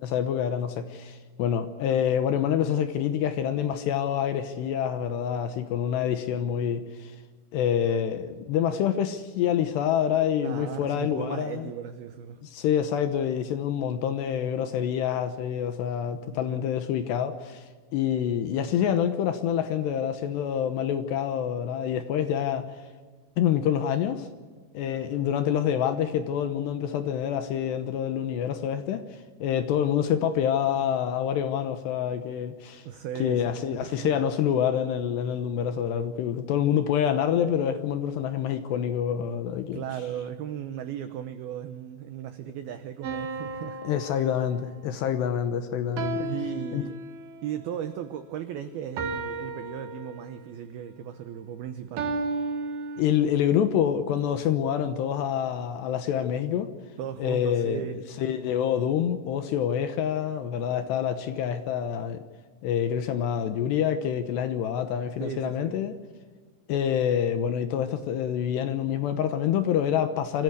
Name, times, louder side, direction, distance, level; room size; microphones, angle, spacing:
voice 1, 0.0-7.2 7.5-11.7 12.4-22.8 23.4-24.3 24.7-32.9 33.2-39.8 43.8-46.2 46.7-46.8 53.0-56.7 57.2-57.9 58.2-62.2 62.6-66.0 66.7-70.4, left 9 dB, 75° left, 2.7 m, -27 dB
voice 2, 10.4-12.4 16.3-16.7 32.9-34.2 39.7-43.8 46.2-46.9 47.4-52.1 57.0-58.0 65.2-65.8, right 10 dB, 85° right, 2.1 m, -36 dB
sound 1, 43.0-44.8 46.0-47.4 49.0-50.5 52.0-53.0, right 3 dB, 55° right, 3.5 m, -34 dB
25.5 x 15.5 x 8.1 m
omnidirectional pair, 5.8 m